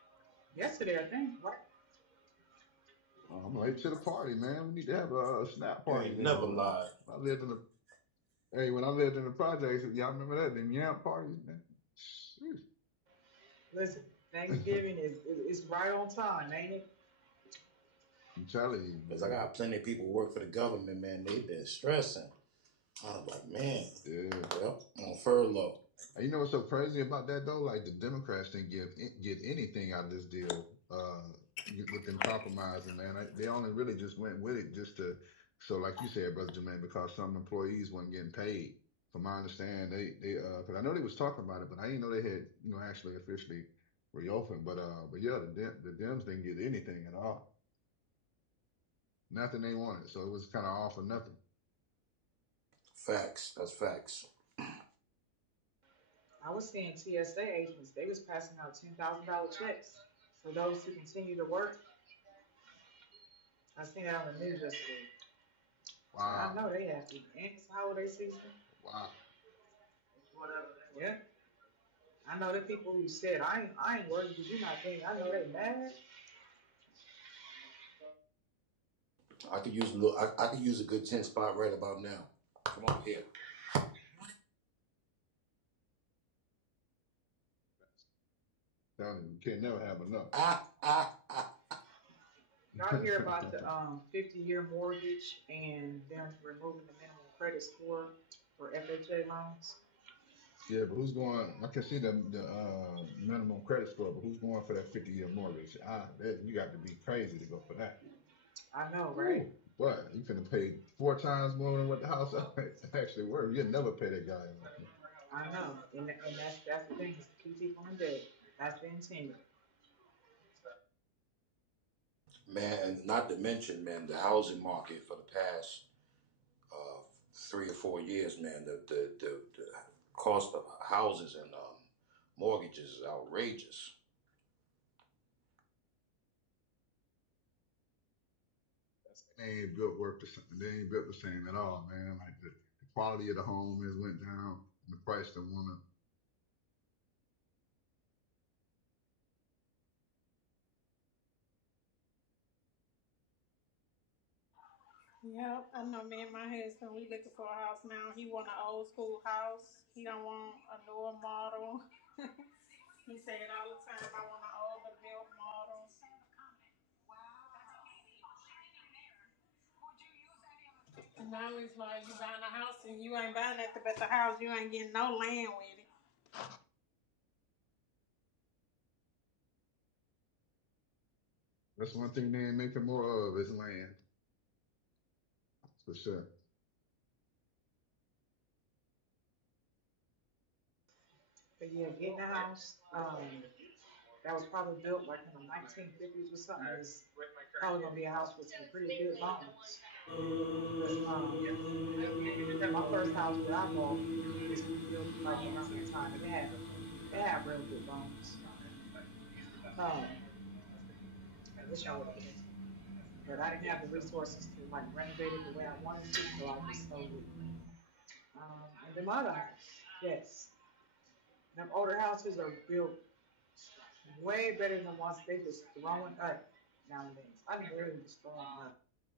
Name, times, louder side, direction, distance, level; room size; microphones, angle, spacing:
voice 1, 0.1-1.8 2.5-2.6 3.1-3.8 13.3-16.9 17.4-17.6 18.2-18.4 56.3-60.1 60.4-63.5 63.8-65.2 66.3-68.6 69.0-69.2 69.7-69.9 70.3-71.2 72.2-76.6 77.0-78.1 92.2-92.3 92.8-98.1 98.6-99.8 100.0-100.7 108.0-108.1 108.4-109.4 112.3-112.5 114.6-119.4 120.6-120.8 191.6-206.8 207.1-209.1 209.3-210.4 210.7-210.8 211.6-212.4 212.9-217.2 218.1-220.7 221.5-222.9 223.6-226.4 226.9-228.7, right 4 dB, 40° right, 0.7 m, -41 dB
voice 2, 3.3-6.7 7.1-7.6 8.5-11.6 12.0-12.6 14.5-14.8 18.4-19.3 24.0-24.5 26.2-30.6 30.9-31.4 31.7-38.7 39.1-43.6 44.1-47.4 49.3-51.4 66.1-66.6 68.8-69.2 89.0-90.3 92.7-93.7 100.7-107.9 109.1-109.4 109.8-114.9 139.1-142.5 143.0-144.6 144.9-145.8 181.8-184.0 185.9-186.2, left 7 dB, 70° left, 0.5 m, -38 dB
voice 3, 5.9-6.9 19.1-22.3 23.0-24.0 24.5-25.7 53.0-54.3 54.6-54.8 79.4-82.3 82.6-84.3 90.3-91.8 122.5-125.8 126.7-127.0 127.3-129.8 130.1-131.8 132.4-133.9, right 7 dB, 70° right, 1.1 m, -36 dB
voice 4, 31.6-32.3 36.0-36.1 155.2-159.6 160.0-161.8 162.2-162.3 163.1-166.5 167.1-169.1 169.8-175.7 176.3-176.6, left 9 dB, 90° left, 1.1 m, -42 dB
sound 1, 200.1-217.6, left 1 dB, 30° left, 1.9 m, -42 dB
8.4 x 3.2 x 3.7 m
omnidirectional pair, 1.5 m